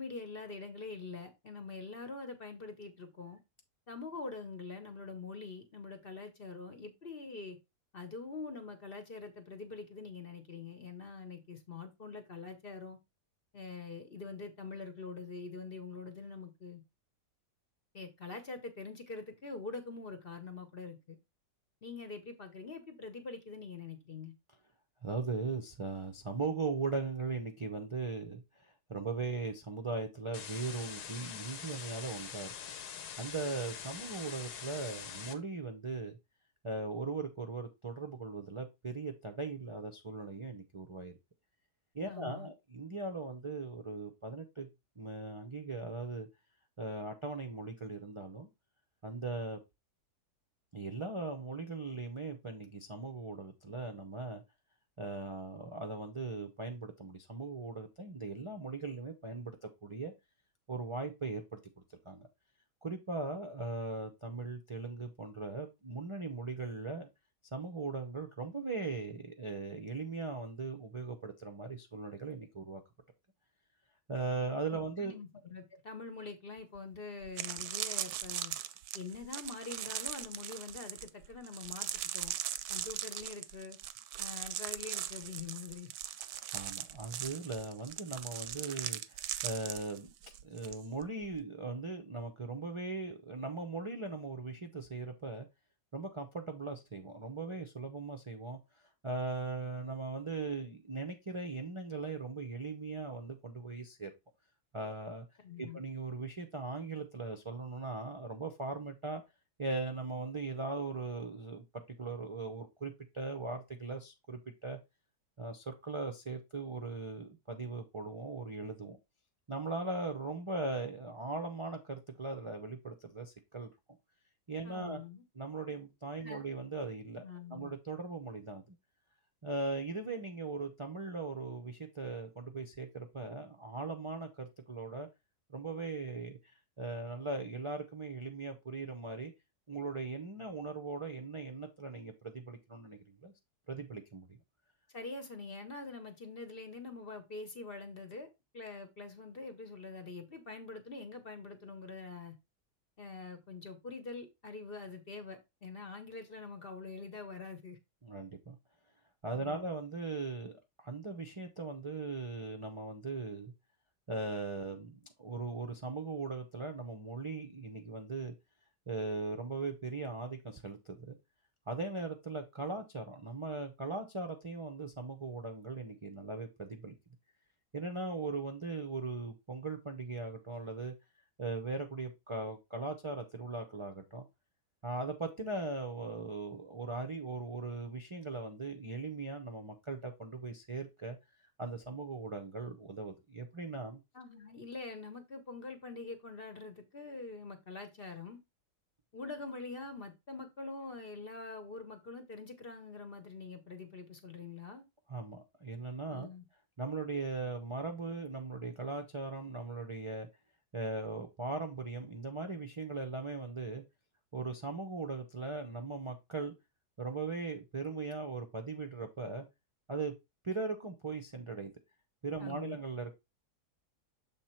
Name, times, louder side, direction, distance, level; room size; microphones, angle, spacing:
voice 1, 0.0-3.4 3.9-7.6 7.9-13.0 13.5-16.8 17.9-21.2 21.8-24.3 42.0-42.5 74.7-78.5 78.9-82.3 82.7-83.8 84.2-85.9 105.4-105.8 124.6-125.2 126.2-126.5 127.2-127.7 144.9-148.3 148.5-152.3 153.0-157.8 159.4-159.6 194.1-198.4 199.1-204.8 206.1-206.4 222.4-222.8, left 4 dB, 40° left, 0.9 m, -45 dB
voice 2, 25.0-32.5 33.2-36.2 36.6-41.1 41.9-44.7 45.0-46.3 46.8-48.5 49.0-49.6 50.7-54.4 55.0-60.1 60.7-61.6 62.0-62.3 62.8-67.1 67.5-72.8 74.1-75.2 86.2-90.1 90.4-95.5 95.9-98.6 99.0-104.1 104.7-105.2 105.6-109.2 109.6-114.8 115.4-119.0 119.5-123.7 124.5-125.0 125.4-128.8 129.4-135.1 135.5-139.3 139.7-143.3 143.7-144.4 158.0-158.6 159.2-163.5 164.1-168.3 168.9-171.2 171.7-176.9 177.7-180.9 181.4-184.2 184.8-191.2 191.6-194.0 205.1-206.3 206.8-210.3 210.7-213.8 214.3-216.5 217.0-219.4 219.9-220.1 220.4-221.7 222.2-223.1, right 3 dB, 35° right, 0.5 m, -39 dB
sound 1, 30.3-35.3, left 8 dB, 80° left, 1.4 m, -44 dB
sound 2, 76.8-76.9 77.2-90.8 91.0-91.4, right 12 dB, 75° right, 1.0 m, -39 dB
7.2 x 3.6 x 4.4 m
omnidirectional pair, 1.7 m